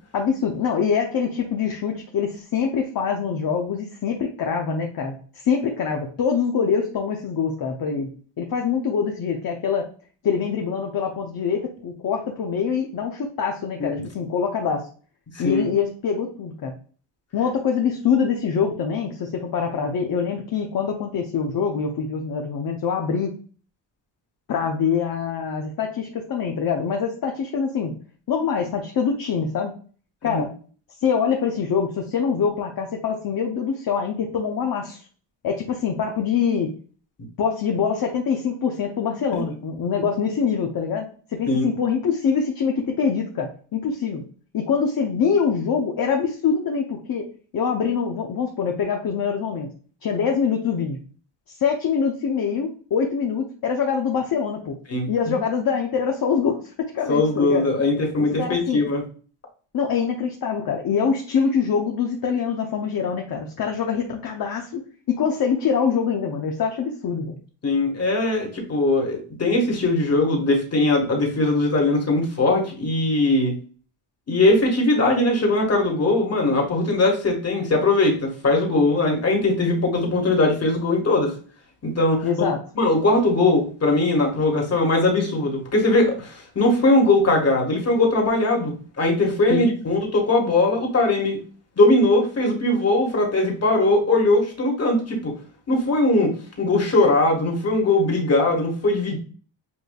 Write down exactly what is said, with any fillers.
Absurdo. Não, e é aquele tipo de chute que ele sempre faz nos jogos e sempre crava, né, cara? Sempre crava. Todos os goleiros tomam esses gols, cara, pra ele. Ele faz muito gol desse jeito, que é aquela que ele vem driblando pela ponta direita, corta pro meio e dá um chutaço, né, cara? Tipo assim, colocadaço. E ele, e ele pegou tudo, cara. Uma outra coisa absurda desse jogo também, que se você for parar pra ver, eu lembro que quando aconteceu o jogo, e eu fui ver os melhores momentos, eu abri pra ver as estatísticas também, tá ligado? Mas as estatísticas, assim, normais, estatísticas do time, sabe? Cara, você olha pra esse jogo, se você não vê o placar, você fala assim, meu Deus do céu, a Inter tomou um amasso. É tipo assim, papo de posse de bola setenta e cinco por cento pro Barcelona. Um negócio nesse nível, tá ligado? Você pensa assim, porra, impossível esse time aqui ter perdido, cara. Impossível. E quando você via o jogo, era absurdo também, porque eu abri, no, vamos supor, eu pegava aqui os melhores momentos. Tinha dez minutos do vídeo. sete minutos e meio, oito minutos, era a jogada do Barcelona, pô. Sim. E as jogadas da Inter eram só os gols, praticamente. Só os gols. Tá, a Inter foi muito efetiva. Assim, não, é inacreditável, cara. E é o estilo de jogo dos italianos, da forma geral, né, cara? Os caras jogam retrancadaço e conseguem tirar o jogo ainda, mano. Isso eu acho absurdo, velho. Sim, é, tipo, tem esse estilo de jogo, tem a, a defesa dos italianos que é muito forte e... E a efetividade, né? Chegou na cara do gol, mano, a oportunidade que você tem, você aproveita, faz o gol. A Inter teve poucas oportunidades, fez o gol em todas. Então, Exato. O, mano, o quarto gol, pra mim, na prorrogação, é o mais absurdo. Porque você vê, não foi um gol cagado, ele foi um gol trabalhado. A Inter foi ali de fundo, tocou a bola, o Taremi dominou, fez o pivô, o Fratesi parou, olhou, chutou no canto. Tipo, não foi um, um gol chorado, não foi um gol brigado, não foi dividido.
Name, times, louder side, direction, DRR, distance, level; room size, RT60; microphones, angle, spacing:
voice 1, 0.1-8.1 8.4-9.9 10.2-14.8 15.4-16.7 17.3-23.3 24.5-28.0 28.3-29.7 30.2-30.5 31.0-35.0 35.4-36.7 37.4-44.2 44.5-47.3 47.5-49.7 50.0-51.0 51.6-54.8 55.1-57.7 58.2-58.8 59.7-67.4 82.2-82.6 89.5-89.7, left 6 dB, 50° left, 2 dB, 0.8 m, -24 dB
voice 2, 15.3-15.7 30.2-30.5 39.3-39.4 41.5-41.7 54.9-55.1 57.1-59.0 67.6-73.6 74.3-81.3 81.8-82.2 82.7-91.4 91.8-95.4 95.7-99.2, left 2 dB, 30° left, 1 dB, 1.7 m, -20 dB
7.1 x 2.6 x 2.3 m, 0.40 s
cardioid pair, 90°, 46 cm